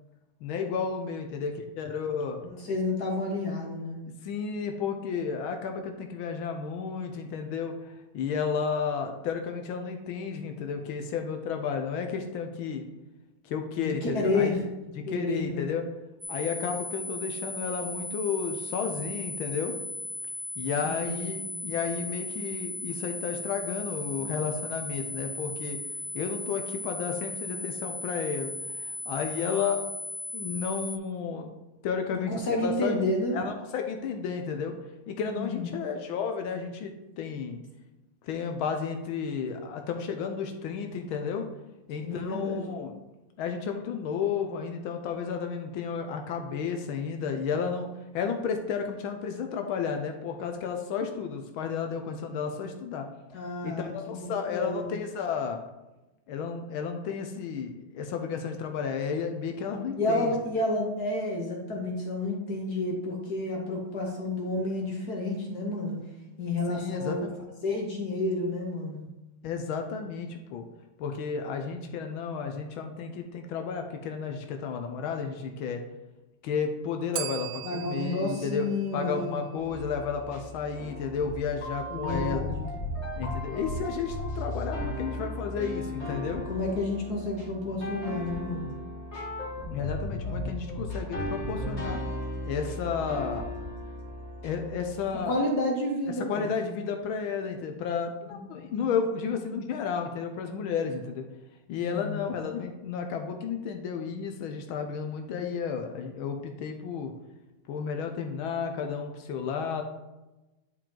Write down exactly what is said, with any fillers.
Não é igual o meu, entendeu? Que quero. Vocês não estavam alinhados, né? Sim, porque acaba que eu tenho que viajar muito, entendeu? E ela, teoricamente, ela não entende, entendeu? Que esse é meu trabalho. Não é questão que, que eu De queira, entendeu? querer. Aí, de querer, entendeu? Aí acaba que eu tô deixando ela muito sozinha, entendeu? E Sim. aí, e aí meio que isso aí tá estragando o relacionamento, né? Porque eu não tô aqui para dar cem por cento de atenção para ela. Aí ela não, Não teoricamente assim, consegue ela só, entender, né? ela não consegue entender, entendeu? E querendo ou não, a gente Uhum. é jovem, né? A gente tem tem a base entre, estamos chegando nos trinta, entendeu? É verdade. Então, a gente é muito novo ainda, então talvez ela também não tenha a cabeça ainda, e ela não, ela não, pre- teoricamente ela não precisa trabalhar, né? Por causa que ela só estuda, os pais dela deu a condição dela só estudar. Então Ah, ela que não sabe, ela não tem bom. essa, ela, não- ela não tem esse, essa obrigação de trabalhar, é meio que ela não E entende. ela, e ela é exatamente, ela não entende porque a preocupação do homem é diferente, né, mano? Em Sim, relação ao exatamente. fazer dinheiro, né, mano? Exatamente, pô. Porque a gente quer, não, a gente homem tem que, tem que trabalhar, porque querendo, a gente quer ter uma namorada, a gente quer, quer poder levar ela pra Pagar um comer, entendeu? negocinho, Pagar alguma é coisa, levar ela pra sair, entendeu? Viajar com ela, verdade. entendeu? E se a gente não trabalhar, como é que a gente vai fazer isso, entendeu? Como é que a gente consegue proporcionar, né, mano? Exatamente, como é que a gente consegue proporcionar essa, é- A essa qualidade de essa vida, pô. qualidade de vida para ela, entendeu? Pra, no, eu digo assim, no geral, entendeu? Para as mulheres, entendeu? E ela não, ela não, não- acabou que não entendeu isso, a gente estava brigando muito, aí eu, eu optei por, por melhor terminar, cada um pro seu lado,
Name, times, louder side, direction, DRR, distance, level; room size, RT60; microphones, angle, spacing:
voice 1, 0.4-2.4 4.2-12.8 13.4-14.5 14.9-15.8 16.3-19.8 20.6-25.8 26.1-28.5 28.8-29.8 30.3-31.5 31.8-33.0 33.3-34.7 35.1-37.6 38.2-41.5 41.9-42.9 43.4-53.1 53.6-55.6 56.3-60.3 66.7-67.2 69.4-70.7 71.0-75.8 76.4-78.7 78.9-82.4 83.2-86.5 89.7-92.0 92.5-93.4 94.4-95.4 96.3-101.2 101.7-107.1 107.7-109.8, left 6 dB, 80° left, 5 dB, 1.5 m, -32 dB
voice 2, 2.4-4.0 13.8-15.6 20.8-21.3 32.1-33.4 35.3-35.7 42.0-42.7 53.3-55.0 59.9-66.0 66.4-67.2 67.6-69.0 77.6-79.5 81.9-82.7 86.5-88.7 89.7-89.8 95.2-96.5 98.5-98.9 101.9-102.3, left 2 dB, 55° left, 0 dB, 1.5 m, -30 dB
sound 1, 16.2-31.0, left 2 dB, 50° right, 2.2 m, -37 dB
Bell, 77.1-80.0, right 13 dB, 75° right, 1.3 m, -40 dB
sound 2, 79.6-95.3, left 1 dB, 35° left, 2.1 m, -36 dB
10.0 x 4.6 x 3.8 m, 1.0 s
omnidirectional pair, 2.2 m